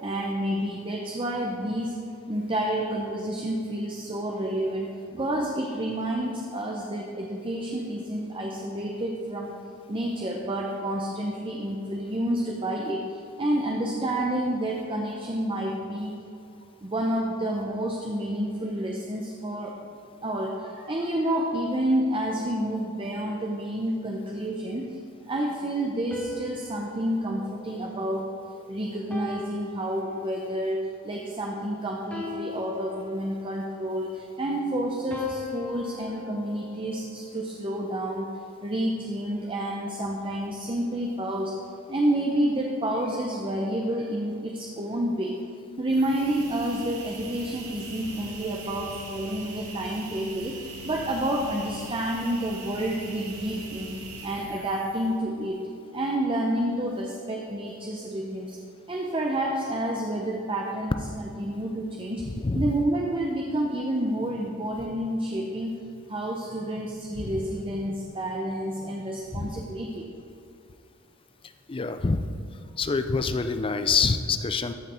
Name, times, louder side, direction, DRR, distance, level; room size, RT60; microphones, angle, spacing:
voice 1, 0.0-1.9 2.3-9.5 9.9-16.1 16.8-19.8 20.2-25.0 25.3-28.3 28.7-38.3 38.6-41.5 41.9-45.3 45.8-53.9 54.2-55.6 55.9-58.6 58.9-61.0 61.4-62.2 62.6-65.8 66.1-70.1, right 1 dB, 25° right, 0 dB, 0.7 m, -29 dB
sound 1, 26.1-28.5 29.1-30.6 32.1-33.6 35.1-37.4, left 3 dB, 5° left, 1.2 m, -39 dB
sound 2, 45.9-55.3, right 1 dB, 75° right, 1.7 m, -41 dB
voice 2, 62.4-62.7 67.2-67.4 69.3-69.6 71.7-72.2 72.8-74.7, left 4 dB, 25° left, 10 dB, 0.4 m, -26 dB
14.0 x 5.7 x 4.4 m, 2.5 s
head